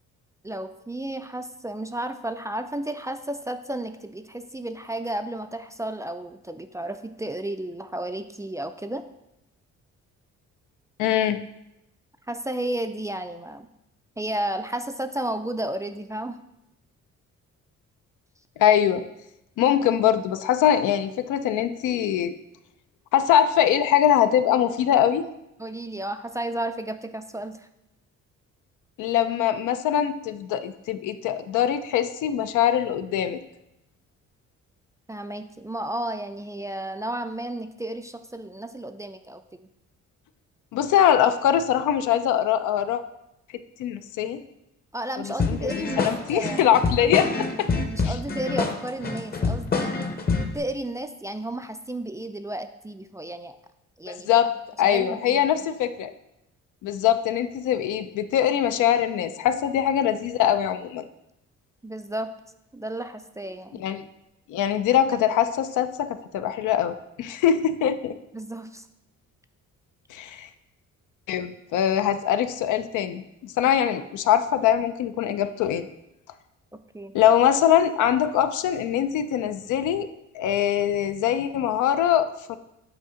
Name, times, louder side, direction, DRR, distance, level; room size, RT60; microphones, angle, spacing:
voice 1, 0.4-9.0 12.3-13.7 14.2-16.4 25.6-27.7 35.1-39.7 44.9-46.1 46.3-46.7 47.0-47.3 47.9-49.9 50.5-53.6 54.0-54.3 54.8-55.4 61.8-62.3 62.7-63.7 68.3-68.9 76.7-77.1, right 1 dB, 10° right, 8 dB, 0.3 m, -33 dB
voice 2, 11.0-11.4 18.6-19.0 19.6-22.3 23.1-25.2 29.0-33.4 40.7-43.0 43.8-44.4 45.2-47.3 47.6-47.7 48.0-48.2 54.1-54.5 54.8-56.1 56.8-61.1 63.8-64.0 64.5-68.1 70.1-70.5 71.3-75.9 77.1-80.1 80.3-82.6, left 10 dB, 80° left, 10 dB, 0.5 m, -22 dB
sound 1, 45.4-50.6, left 4 dB, 30° left, 0.8 m, -26 dB
8.0 x 2.8 x 4.9 m, 0.86 s
cardioid pair, 90°, 30 cm